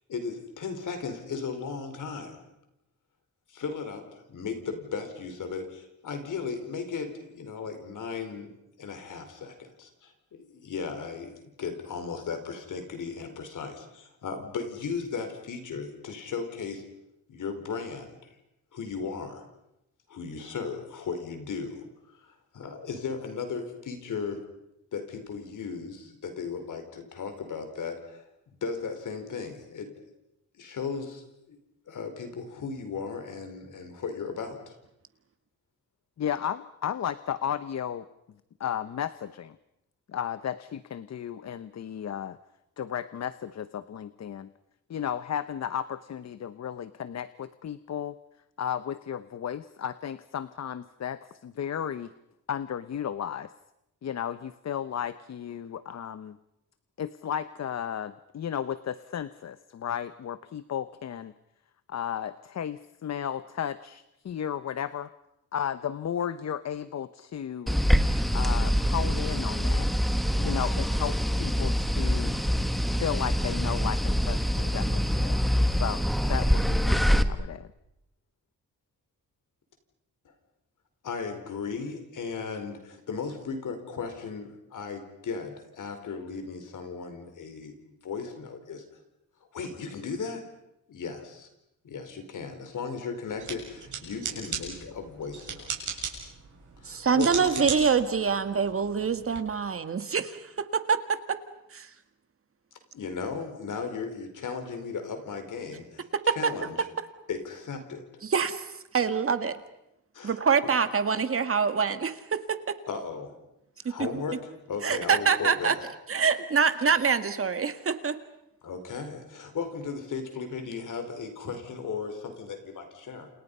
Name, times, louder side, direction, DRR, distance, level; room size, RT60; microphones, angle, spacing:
voice 1, 0.1-2.4 3.5-16.8 17.3-18.3 18.7-19.4 20.1-24.4 24.9-28.2 28.6-30.1 30.6-31.6 31.9-34.8 80.2-80.3 81.0-87.7 88.0-88.8 89.5-90.4 90.9-91.5 91.8-95.7 96.8-97.7 102.7-106.8 107.3-108.2 110.1-110.4 112.9-113.4 113.8-114.4 114.7-115.8 118.6-123.3, left 5 dB, 75° left, 6 dB, 4.7 m, -36 dB
voice 2, 36.2-38.1 38.6-39.6 40.1-42.4 42.8-44.5 44.9-48.2 48.6-52.1 52.5-53.5 54.0-56.4 57.0-61.3 61.9-65.1 65.5-67.8 68.3-69.9 70.4-72.4 73.0-75.4 75.8-77.7, left 9 dB, 55° left, 14 dB, 0.8 m, -34 dB
sound 1, 67.7-77.2, equal, ahead, 1.4 m, -25 dB
sound 2, 93.3-99.4, right 6 dB, 70° right, 7.3 m, -38 dB
voice 3, 96.8-101.4 101.7-101.9 106.1-106.5 108.2-108.6 108.9-109.6 110.2-112.8 113.9-114.0 114.8-115.7 116.1-118.2, right 6 dB, 45° right, 10 dB, 1.9 m, -25 dB
29.5 x 28.5 x 5.5 m, 0.86 s
cardioid pair, 110°, 31 cm